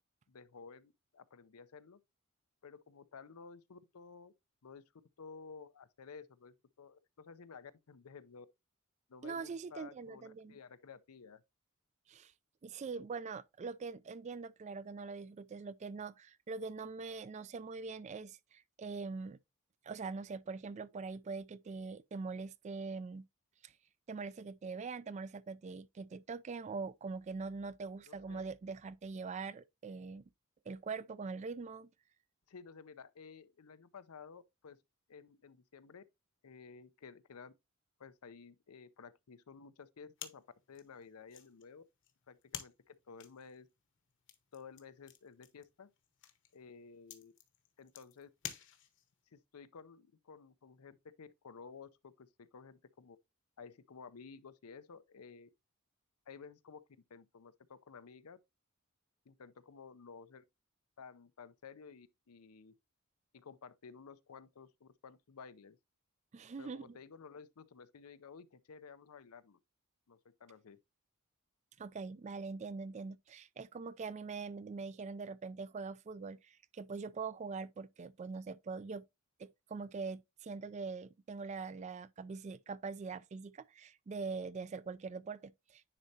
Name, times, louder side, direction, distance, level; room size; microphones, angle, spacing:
voice 1, 0.3-2.0 2.6-4.3 4.6-4.8 5.2-8.5 9.1-11.4 28.1-28.4 32.5-34.8 35.1-36.0 36.4-37.5 38.0-41.8 42.3-43.7 44.5-45.9 46.5-47.3 47.8-48.3 49.3-53.2 53.6-55.5 56.3-56.8 57.1-58.4 59.3-60.4 61.0-62.7 63.3-65.8 66.6-69.6 70.1-70.8, left 5 dB, 85° left, 0.6 m, -54 dB
voice 2, 9.2-10.6 12.1-12.3 12.6-19.4 19.8-23.3 23.6-23.7 24.1-30.2 30.7-31.9 66.3-67.0 71.8-79.0 79.4-86.0, right 4 dB, 30° right, 0.3 m, -43 dB
sound 1, 40.2-49.2, left 10 dB, 55° left, 1.0 m, -51 dB
9.9 x 4.2 x 2.7 m
head